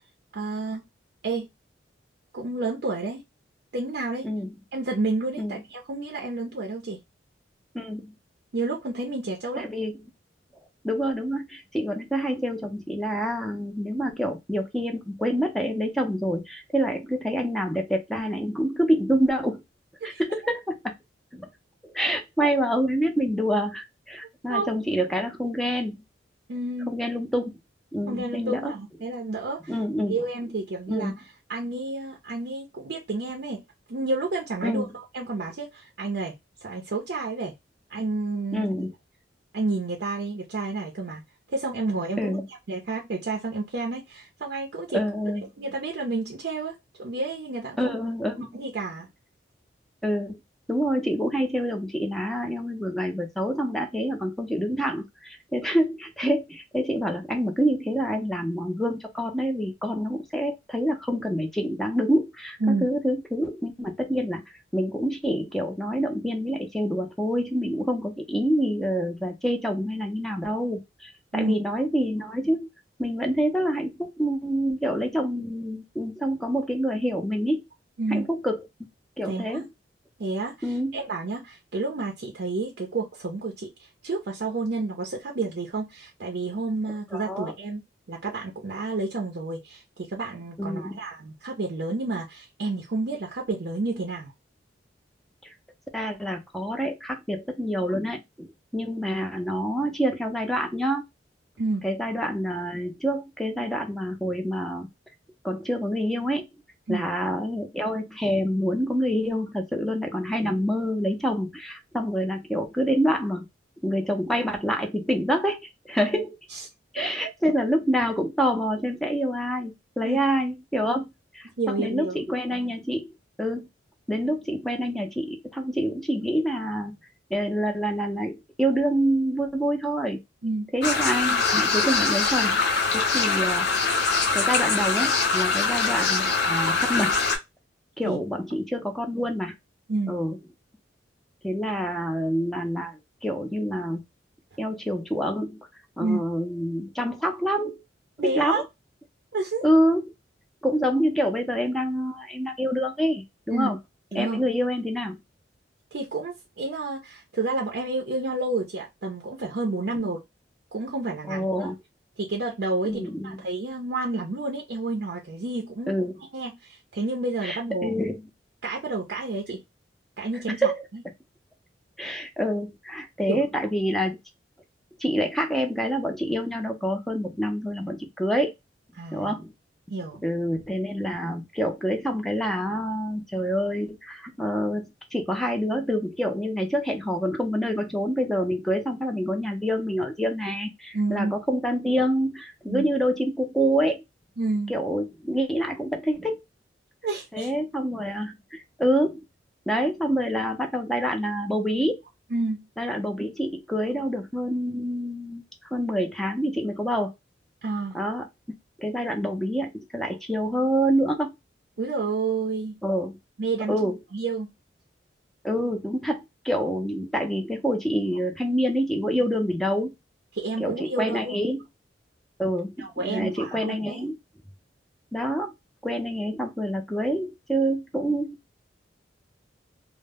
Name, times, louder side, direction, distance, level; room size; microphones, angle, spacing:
voice 1, 0.3-0.8 1.2-1.5 2.3-3.2 3.7-4.3 4.7-7.0 8.5-9.7 20.0-20.2 22.0-22.1 22.4-22.5 24.5-24.7 26.5-26.9 28.1-29.7 30.1-31.1 31.5-33.6 33.9-37.5 37.9-38.7 39.5-41.2 41.5-42.4 42.7-45.0 45.6-48.0 48.5-49.1 62.6-62.9 71.3-71.6 78.0-78.3 79.2-79.7 80.2-94.3 101.6-101.9 106.9-107.0 116.5-116.6 117.0-117.1 117.4-117.5 120.0-120.2 121.6-122.2 130.4-130.7 138.0-138.2 139.9-140.2 146.0-146.2 148.2-148.6 149.3-149.6 153.5-153.7 154.1-154.4 155.9-160.2 160.7-161.7 162.2-166.1 166.3-167.9 168.6-169.6 170.2-171.0 173.3-173.4 179.0-179.3 179.9-180.2 190.9-191.3 192.7-192.9 194.4-194.7 197.0-197.5 202.3-202.7 207.6-208.0 211.8-212.8 213.4-214.5 220.3-221.4 222.8-224.1 228.1-228.2, right 3 dB, 65° right, 0.5 m, -30 dB
voice 2, 7.7-8.1 9.6-10.0 10.8-19.6 20.0-20.9 21.3-21.5 21.8-26.0 26.9-27.5 27.9-28.7 29.7-30.2 30.9-31.2 34.6-34.9 38.5-38.9 42.2-42.4 44.9-45.4 47.8-48.5 50.0-50.4 50.7-64.4 64.7-72.7 73.0-77.6 78.1-78.6 79.2-79.6 80.6-81.0 87.1-87.5 90.6-90.9 95.9-101.0 101.8-104.9 105.4-106.5 106.9-113.5 113.8-116.4 116.9-121.1 121.8-123.1 123.4-123.7 124.1-127.0 127.3-130.2 130.7-132.6 132.9-133.7 134.3-137.2 138.0-139.5 140.1-140.4 141.4-144.0 144.6-145.7 146.0-147.8 148.2-148.7 149.6-150.1 150.6-153.8 154.1-155.2 160.0-160.1 161.3-161.8 162.9-163.4 165.9-166.1 167.4-168.2 170.5-170.8 172.0-174.2 175.0-178.5 179.1-179.5 180.2-194.0 194.7-196.4 197.3-199.2 199.7-202.0 202.8-205.4 205.7-207.1 207.9-208.3 208.8-211.3 212.8-213.2 213.7-214.0 215.4-219.9 220.6-221.6 222.4-224.2 225.1-225.5 225.8-228.4, equal, ahead, 0.5 m, -27 dB
sound 1, 130.8-137.4, left 4 dB, 65° left, 0.7 m, -23 dB
2.1 x 2.0 x 3.4 m
head